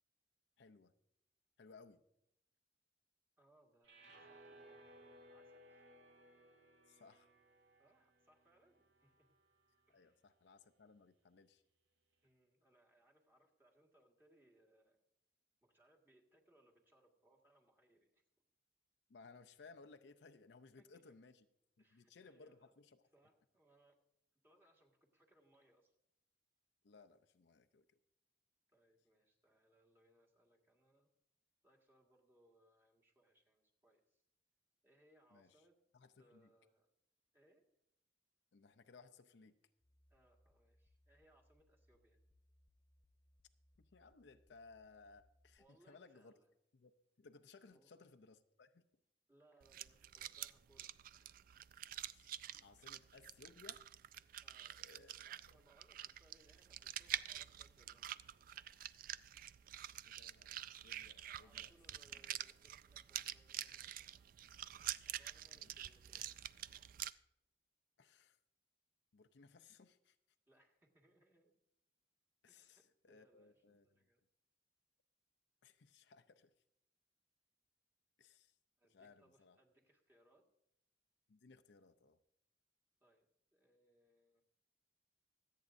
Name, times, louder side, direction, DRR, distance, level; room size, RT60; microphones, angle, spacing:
voice 1, 0.6-0.9 1.6-2.0 6.9-7.3 9.9-11.6 19.1-21.4 21.9-23.0 26.8-27.9 35.3-35.6 35.9-36.5 38.5-39.6 43.8-46.3 46.7-46.9 47.2-48.8 52.1-53.8 54.8-55.1 55.5-55.6 60.0-61.7 65.5-65.7 68.0-68.4 69.1-70.2 72.4-74.0 75.6-76.5 78.2-78.5 78.9-79.6 81.3-82.2, left 4 dB, 70° left, 7 dB, 0.6 m, -62 dB
voice 2, 3.4-5.9 7.8-9.3 9.9-10.2 12.2-15.0 15.6-18.2 20.8-21.3 21.8-22.8 23.1-24.0 24.4-25.9 28.7-31.1 31.6-34.2 34.8-35.8 36.2-36.9 37.3-37.7 40.1-42.2 45.6-46.5 47.7-47.9 49.3-51.5 54.4-58.2 61.3-64.3 65.0-66.4 70.5-71.5 72.5-74.2 78.8-80.5 83.0-84.4, right 1 dB, 15° right, 0 dB, 1.7 m, -72 dB
sound 1, 3.8-10.1, right 1 dB, 75° right, 1.6 m, -63 dB
robot heart, 39.8-45.6, left 1 dB, 20° left, 0.6 m, -74 dB
sound 2, 49.6-67.1, right 12 dB, 50° right, 0.3 m, -47 dB
24.5 x 8.4 x 2.6 m, 0.81 s
head